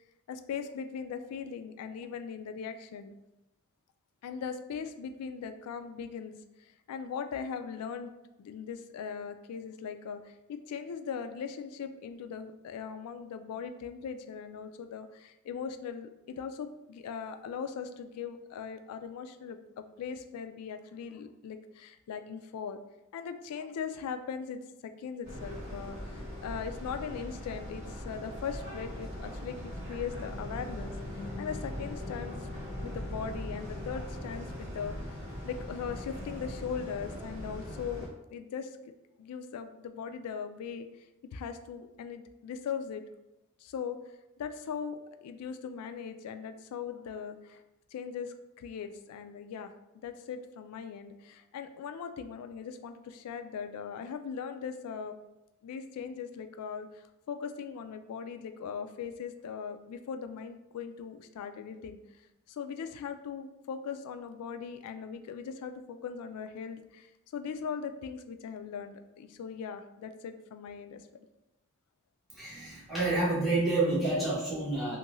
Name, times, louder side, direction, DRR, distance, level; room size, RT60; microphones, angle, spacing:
voice 1, 0.3-3.1 4.2-6.3 6.6-8.1 8.4-22.8 23.1-32.3 32.8-38.7 39.2-41.1 41.3-43.0 43.6-44.0 44.4-47.6 47.9-55.2 55.6-62.0 62.5-71.0, left 6 dB, 90° left, 12 dB, 0.3 m, -40 dB
sound 1, 25.2-38.1, left 1 dB, 30° right, 1.5 m, -40 dB
voice 2, 72.3-75.0, right 2 dB, ahead, -11 dB, 0.9 m, -29 dB
2.6 x 2.5 x 3.0 m, 0.94 s
head